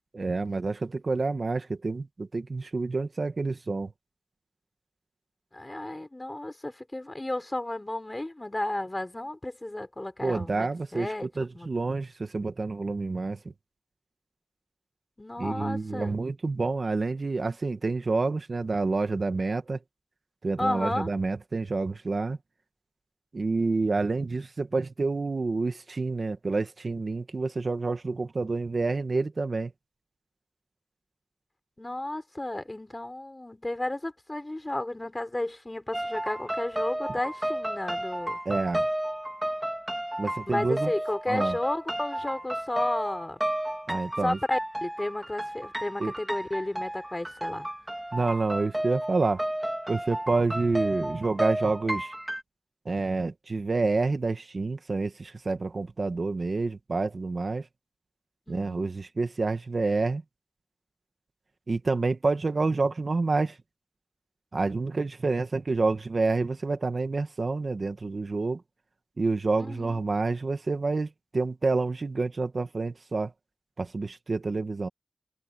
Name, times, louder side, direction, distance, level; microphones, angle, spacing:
voice 1, 0.1-3.9 10.2-13.4 15.4-19.8 20.4-22.4 23.3-29.7 38.5-38.9 40.2-40.9 41.3-41.6 43.9-44.4 46.0-46.1 48.1-49.4 49.9-52.1 52.9-57.7 58.5-60.2 61.7-63.6 64.5-68.6 69.2-73.3 73.8-74.9, right 3 dB, 70° right, 1.9 m, -28 dB
voice 2, 5.5-11.3 11.5-11.7 15.2-16.2 20.6-21.1 31.8-38.4 40.5-43.4 44.2-47.7 58.5-58.9 69.6-69.9, left 1 dB, 30° left, 4.3 m, -33 dB
sound 1, 35.9-52.4, right 1 dB, 15° right, 2.1 m, -32 dB
wide cardioid pair, 60°, 0 cm